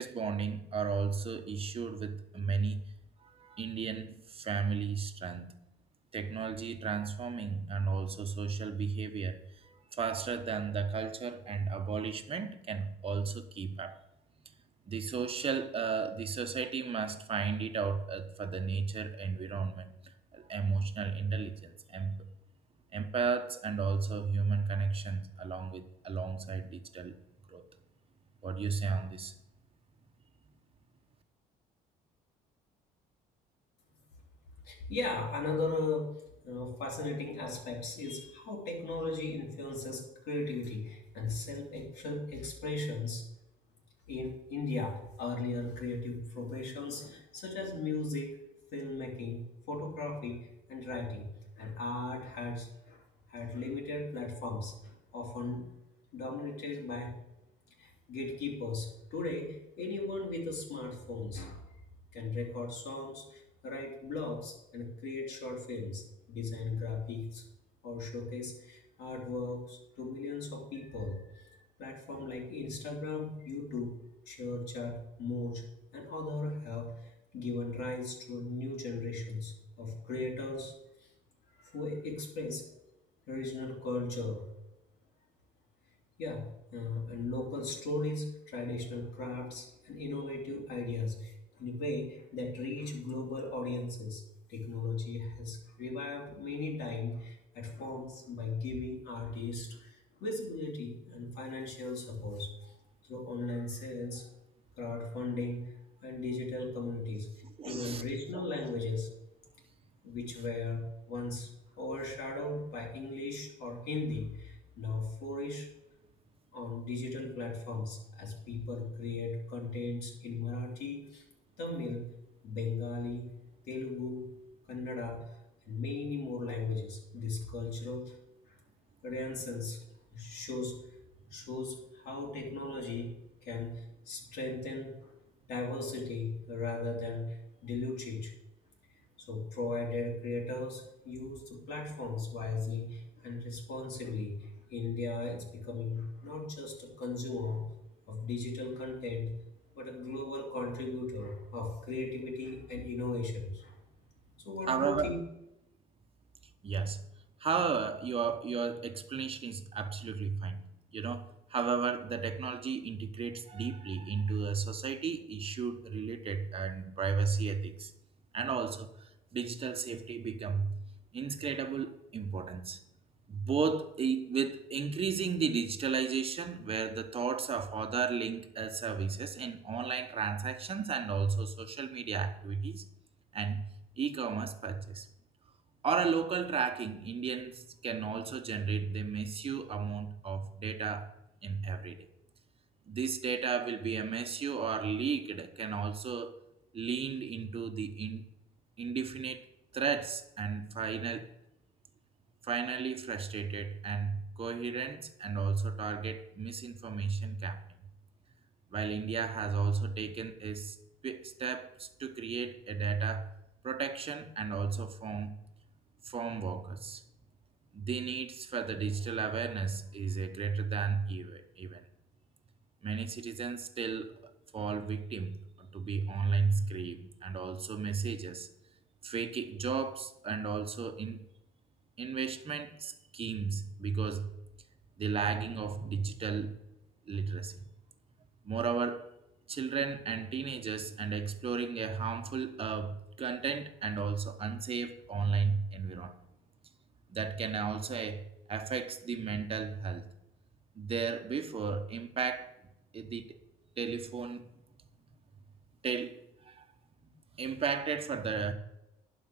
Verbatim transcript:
Corresponding are also issued with many Indian family strength, technology transforming and also social behavior faster than the culture and abolishment can also keep up. The social, uh, the society must find it out uh, for the nature, environment, emotional intelligence, emp- empaths, and also human connections along with alongside digital growth. What do you say on this? Yeah, another uh, uh, fascinating aspects is how technology influences creativity and self-expressions in India. Earlier creative professions such as music, filmmaking, photography, and writing, and art had had limited platforms, often dominated by gatekeepers. Today, anyone with a smartphone can record songs, write blogs, and create short films, design graphics, or showcase artworks to millions of people. Platforms like Instagram, YouTube, ShareChat, Moj, and others have given rise to new generations of creators who express regional culture, yeah, uh, and local stories, traditional crafts, and innovative ideas in a way that reach global audiences. Technology has revived many dying art forms by giving artists visibility and financial support through online sales, crowdfunding, and digital communities. Even regional languages, which were once overshadowed by English or Hindi, now flourish on digital platforms as people create contents in Marathi, Tamil, Bengali, Telugu, Kannada, and many more languages. This cultural renaissance shows shows how technology can strengthen diversity rather than dilute it. So, provided creators use the platforms wisely and responsibly, India is becoming not just a consumer of digital content but a global contributor of creativity and innovations. So, what do you However, think? yes. However, your your explanation is absolutely fine. You know, however, the technology integrates deeply into a society issue related and privacy ethics, and also digital safety become incredible importance. Both i- with increasing the digitalization, where the thoughts of other link uh, services in online transactions and also social media activities and e-commerce purchase or a local tracking, Indians can also generate the massive amount of data in every day. This data will be a massive or leaked can also lean into the in, indefinite threats and final finally frustrated and coherence and also target misinformation campaign. While India has also taken a sp- steps to create a data protection and also form form workers. The needs for the digital awareness is a greater than ev- even. Many citizens still fall victim to be online scam and also messages, fake jobs and also in investment schemes because the lagging of digital literacy. Moreover, children and teenagers and exploring a harmful uh, content and also unsafe online environment that can also affect the mental health. There before impact the telephone tel- impacted for the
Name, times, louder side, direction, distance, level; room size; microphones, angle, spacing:
voice 1, 0.0-2.8 3.2-5.5 6.1-14.0 14.5-14.6 14.9-22.2 22.9-27.2 27.5-27.6 28.4-29.3 107.6-108.0 108.3-108.4 154.7-155.1 156.6-157.0 157.4-160.6 160.9-167.9 168.3-170.8 171.1-172.8 173.3-182.8 183.3-183.6 184.0-185.1 185.8-191.1 191.4-192.0 192.9-196.4 196.7-198.3 198.8-199.5 199.7-201.3 202.4-207.6 208.7-210.8 211.0-213.3 213.6-215.3 216.0-217.0 217.7-221.8 222.8-224.1 224.5-228.5 229.0-231.2 232.0-234.3 235.0-236.5 237.1-237.6 238.4-239.1 239.5-246.2 247.1-248.2 248.5-250.1 250.7-252.6 252.9-253.4 253.8-254.5 255.8-256.2 256.4-256.7 257.0-258.5, right 5 dB, 35° right, 1.1 m, -34 dB
voice 2, 34.6-43.2 44.1-48.4 48.7-50.4 50.7-51.3 51.6-53.0 53.3-55.7 56.1-57.1 57.8-61.6 62.1-67.4 67.8-75.6 75.9-80.7 81.0-81.1 81.6-82.6 83.3-84.4 86.2-94.2 94.5-104.3 104.8-105.7 106.0-107.3 107.6-109.1 110.0-111.5 111.7-115.7 116.5-121.2 121.6-122.1 122.4-123.3 123.7-124.3 124.7-125.4 125.6-128.2 128.5-128.6 129.0-129.8 130.1-130.7 131.3-133.2 133.4-135.1 135.5-138.3 139.2-147.6 148.1-149.3 149.7-153.8 154.4-155.2, left 3 dB, 75° left, 3.4 m, -37 dB
11.5 x 5.1 x 7.8 m
cardioid pair, 110°, 17 cm